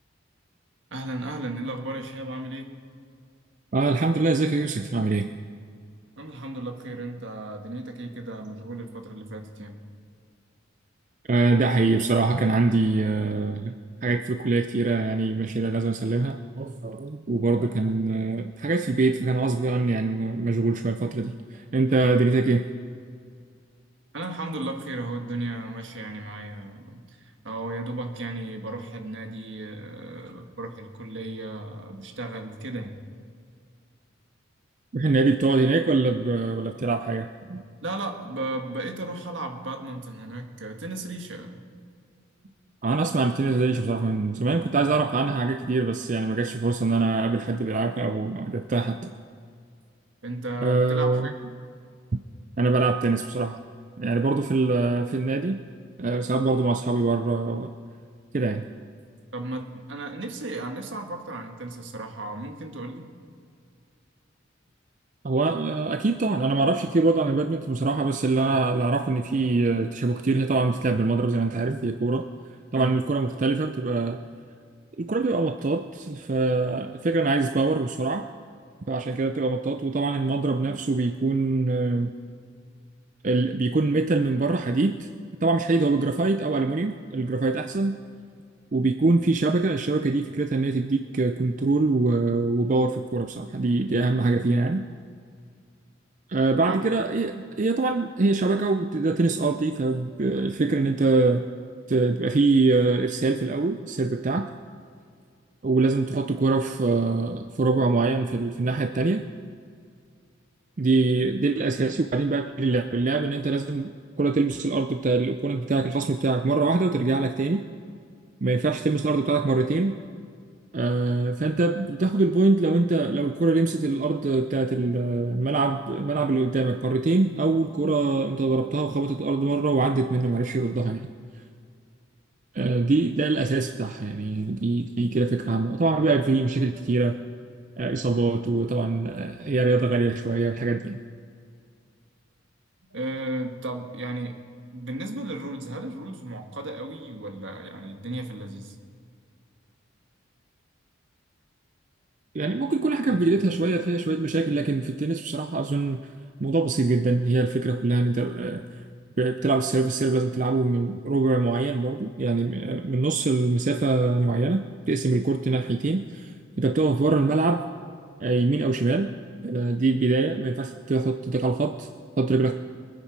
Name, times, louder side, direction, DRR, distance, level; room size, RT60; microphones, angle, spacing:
voice 1, 0.9-2.7 6.2-9.8 17.6-17.7 24.1-33.0 37.8-41.6 50.2-51.5 59.3-63.1 72.7-73.0 96.7-96.8 142.9-144.4 144.7-148.7 153.1-153.3, right 2 dB, 75° right, 4 dB, 1.6 m, -35 dB
voice 2, 3.7-5.3 11.3-22.7 34.9-37.6 42.8-49.1 50.6-51.3 52.6-53.6 54.0-55.6 56.0-57.7 58.3-58.7 65.2-72.2 72.7-74.2 75.0-78.2 78.9-82.1 83.2-85.1 85.4-87.9 88.7-94.8 96.3-101.4 101.9-104.5 105.6-109.2 110.8-113.9 114.2-117.6 118.4-119.9 120.7-131.1 132.5-137.2 137.8-141.0 152.3-156.0 156.4-158.6 159.2-167.6 168.2-169.1 169.4-171.9 172.2-172.5, right 3 dB, 40° right, 7 dB, 0.5 m, -24 dB
24.5 x 9.8 x 4.7 m, 2.3 s
head